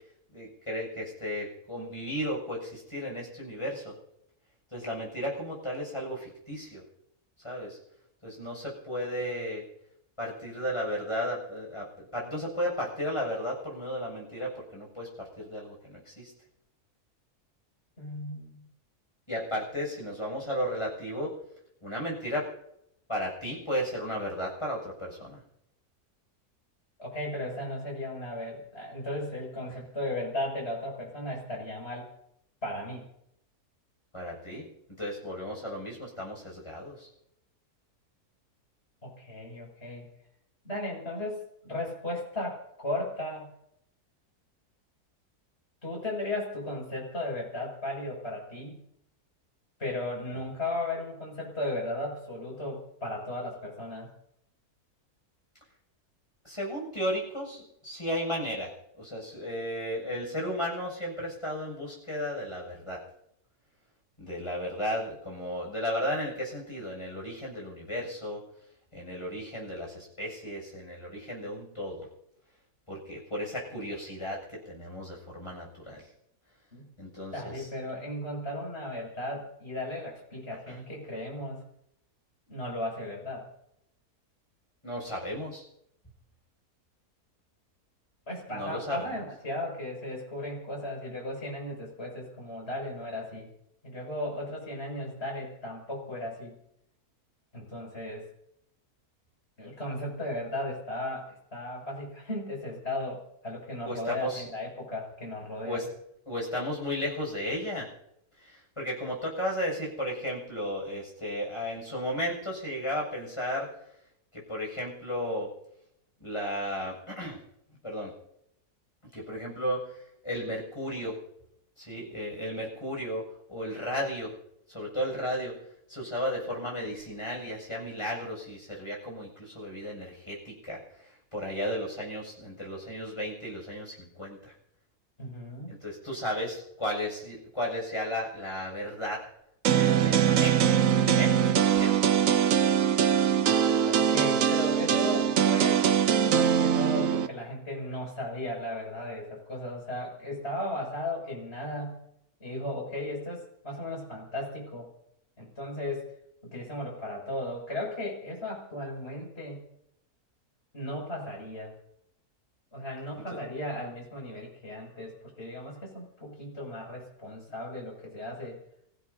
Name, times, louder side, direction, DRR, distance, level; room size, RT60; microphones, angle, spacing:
voice 1, 0.3-3.9 4.7-6.8 7.4-7.8 8.2-9.6 10.2-16.3 19.3-21.3 21.8-22.5 23.1-25.4 34.1-34.7 35.0-37.1 56.4-63.0 64.2-68.4 68.9-72.1 72.9-76.1 77.0-77.7 80.7-80.8 84.8-85.6 88.5-89.2 103.8-104.4 105.6-105.9 106.3-107.9 108.4-113.7 114.3-115.5 116.2-117.4 117.8-118.1 119.1-121.2 121.8-124.3 124.7-125.6 125.9-134.5 135.7-139.2 139.7-142.1 163.3-163.4, equal, 20° left, -2 dB, 7.3 m, -34 dB
voice 2, 18.0-18.7 27.0-32.1 32.6-33.1 39.0-40.1 40.6-43.6 45.8-48.8 49.8-54.1 76.7-76.9 77.3-81.7 82.5-83.5 88.3-93.5 93.8-96.5 97.5-98.2 99.6-105.8 135.2-135.8 143.9-145.9 146.2-152.0 152.4-154.9 155.4-156.1 156.4-159.6 160.7-161.7 162.7-168.6, left 1 dB, 40° left, -2 dB, 7.3 m, -36 dB
sound 1, 139.6-147.3, right 8 dB, 60° right, 1.1 m, -23 dB
29.5 x 16.0 x 2.8 m, 0.76 s
omnidirectional pair, 1.6 m